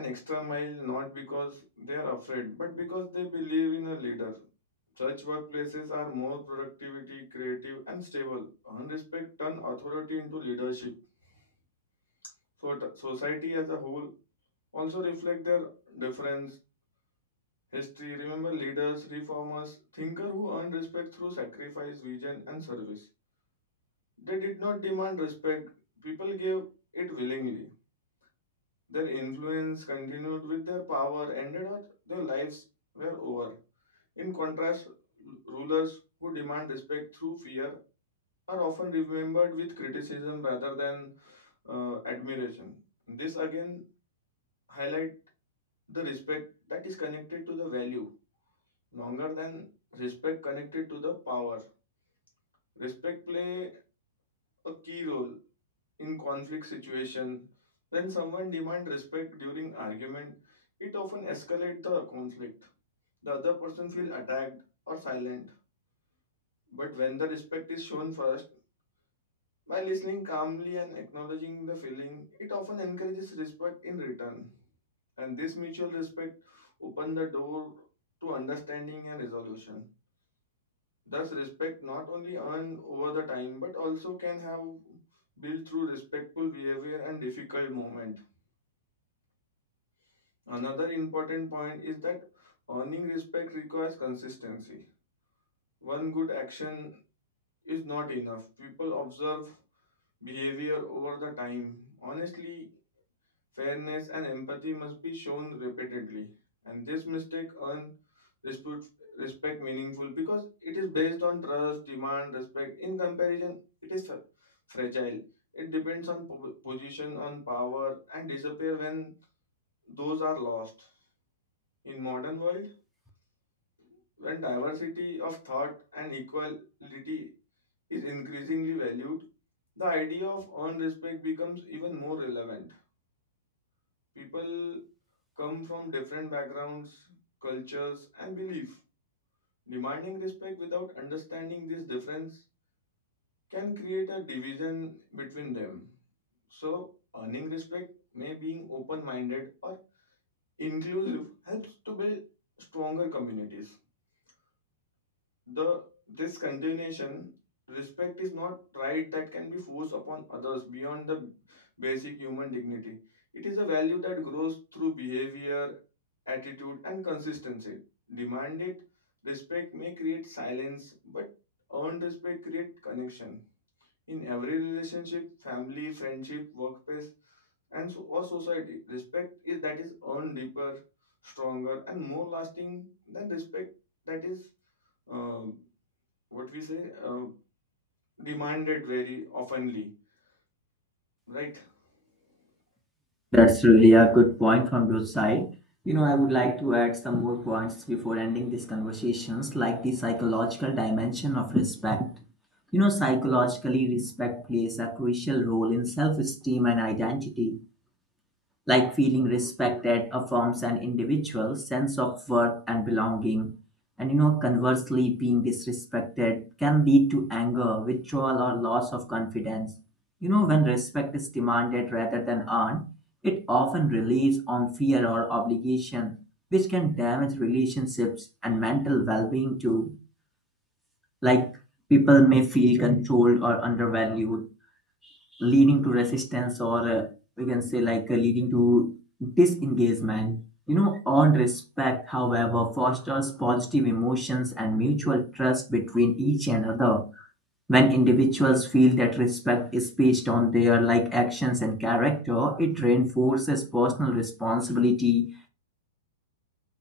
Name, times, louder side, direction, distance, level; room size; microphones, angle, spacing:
voice 1, 0.0-4.4 5.0-10.9 12.6-14.1 14.7-16.6 17.7-23.1 24.2-25.7 26.0-26.6 26.9-27.7 28.9-31.8 32.1-32.6 32.9-33.6 34.2-34.9 35.2-37.8 38.5-42.7 43.1-43.8 44.7-45.1 45.9-48.1 48.9-49.6 49.9-51.7 52.7-53.7 54.6-55.4 56.0-57.4 57.9-60.3 60.8-62.5 63.2-64.6 64.9-65.4 66.7-68.4 69.7-74.5 75.2-77.7 78.2-79.8 81.1-84.8 85.4-88.1 90.5-94.8 95.8-96.9 97.6-99.6 100.2-102.6 103.5-106.3 106.6-107.9 108.2-113.5 113.9-114.2 114.7-115.2 115.5-119.1 119.8-120.9 121.8-122.7 124.2-127.3 127.9-129.2 129.8-132.7 134.1-134.8 135.4-137.2 137.4-138.8 139.7-142.4 143.5-145.9 146.5-146.8 147.1-147.8 148.1-149.8 150.6-152.2 152.7-153.7 155.5-157.3 157.7-162.9 163.3-165.8 166.3-167.8 168.1-168.8 169.2-171.2 171.7-173.4 174.1-177.1 177.7-180.8 181.2-183.7 184.0-184.5 185.1-185.6 186.3-187.3 188.2-189.9 191.3-191.7, left 3 dB, 85° left, 1.3 m, -34 dB
voice 2, 193.3-195.5 195.9-202.1 202.7-207.6 208.7-213.6 214.0-219.7 220.2-222.8 223.2-226.1 226.5-228.2 228.4-229.9 231.2-231.5 231.9-234.5 235.4-237.1 237.4-240.4 240.7-247.0 247.7-255.3, equal, ahead, 0.4 m, -24 dB
2.8 x 2.3 x 2.5 m
figure-of-eight pair, 105°, 0 cm